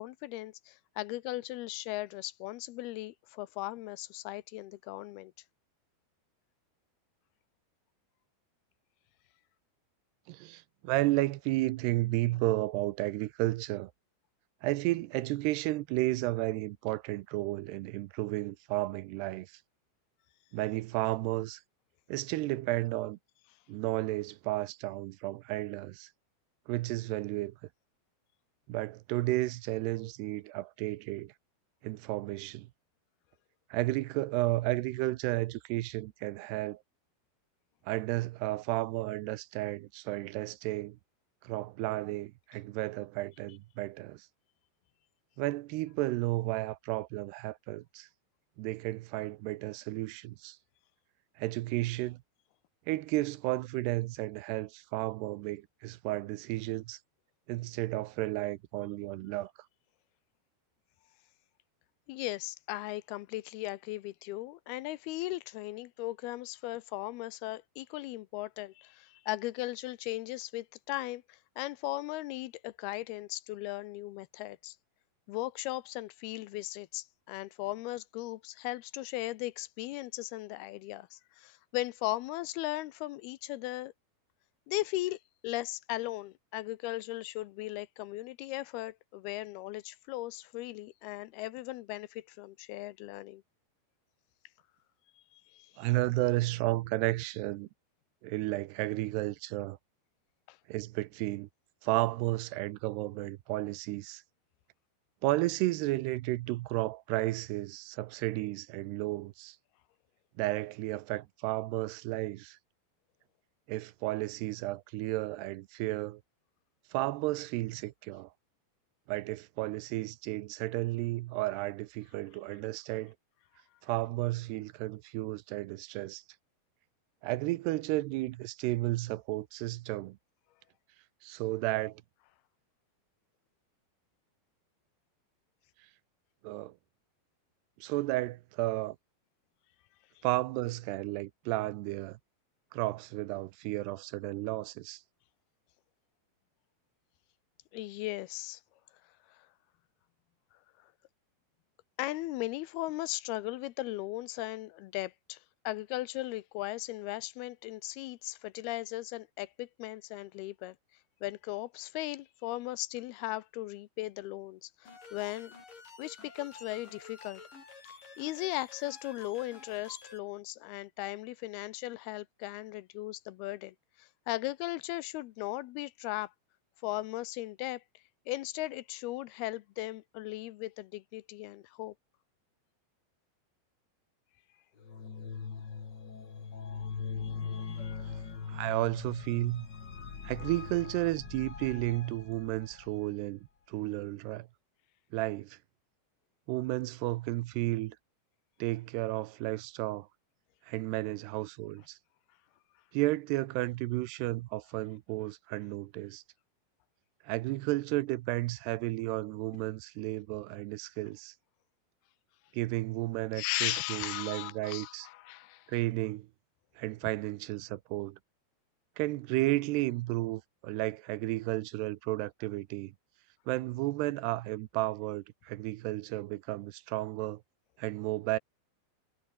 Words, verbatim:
confidence. Agriculture is shared responsibility for farmers, society, and the government. When like we think deeper about agriculture, I feel education plays a very important role in improving farming life. Many farmers still depend on knowledge passed down from elders, which is valuable. But today's challenge need updated information. Agric- uh, agriculture education can help under, uh, farmer understand soil testing, crop planning, and weather pattern better. When people know why a problem happens, they can find better solutions. Education, it gives confidence and helps farmer make smart decisions instead of relying only on luck. Yes, I completely agree with you, and I feel training programs for farmers are equally important. Agricultural changes with time, and farmers need a guidance to learn new methods. Workshops and field visits and farmers groups helps to share the experiences and the ideas. When farmers learn from each other, they feel less alone. Agriculture should be like community effort where knowledge flows freely and everyone benefit from shared learning. Another strong connection in like agriculture is between farmers and government policies. Policies related to crop prices, subsidies, and loans directly affect farmers' lives. If policies are clear and fair, farmers feel secure. But if policies change suddenly or are difficult to understand, farmers feel confused and stressed. Agriculture needs a stable support system so that uh, so that the farmers can like plan their crops without fear of sudden losses. Yes. And many farmers struggle with the loans and debt. Agriculture requires investment in seeds, fertilizers, and equipments and labor. When crops fail, farmers still have to repay the loans, when which becomes very difficult. Easy access to low interest loans and timely financial help can reduce the burden. Agriculture should not be trap farmers in debt. Instead, it should help them live with a dignity and hope. I also feel agriculture is deeply linked to women's role in rural ri- life. Women's work in field, take care of livestock, and manage households. Yet their contribution often goes unnoticed. Agriculture depends heavily on women's labor and skills, giving women access to land rights, training, and financial support can greatly improve like agricultural productivity. When women are empowered, agriculture becomes stronger and more balanced.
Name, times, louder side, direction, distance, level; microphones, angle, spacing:
voice 1, 0.0-5.3 62.1-74.8 75.3-83.9 84.7-93.4 95.3-95.7 100.5-100.6 147.7-148.6 149.4-149.5 152.0-160.8 161.2-165.5 166.0-167.4 168.2-176.3 176.8-177.8 178.3-181.9 213.3-215.7, left 17 dB, 85° left, 2.6 m, -37 dB
voice 2, 10.3-13.9 14.6-19.6 20.5-21.6 22.1-23.2 23.7-26.1 26.7-27.6 28.7-31.3 31.8-32.7 33.7-36.8 37.9-41.0 41.4-44.3 45.4-48.1 48.6-50.6 51.4-52.2 52.9-57.0 57.5-59.5 95.8-97.7 98.2-99.8 100.7-101.5 101.8-104.2 105.2-109.6 110.4-112.6 113.7-116.2 116.9-118.3 119.1-123.1 123.8-126.2 127.2-130.2 131.2-132.0 136.4-136.8 137.8-139.0 140.2-142.2 142.7-145.0 188.0-188.1 188.5-189.7 190.2-194.5 195.1-195.6 196.5-198.0 198.6-200.1 200.7-202.0 202.9-206.2 207.2-211.3 212.5-215.1 215.7-216.3 216.8-218.2 219.0-222.9 223.5-227.4 227.8-228.4, right 18 dB, 85° right, 2.9 m, -33 dB
sound 1, 164.9-170.2, left 4 dB, 55° left, 7.9 m, -51 dB
sound 2, 184.8-193.1, left 5 dB, 35° left, 2.1 m, -40 dB
omnidirectional pair, 4.6 m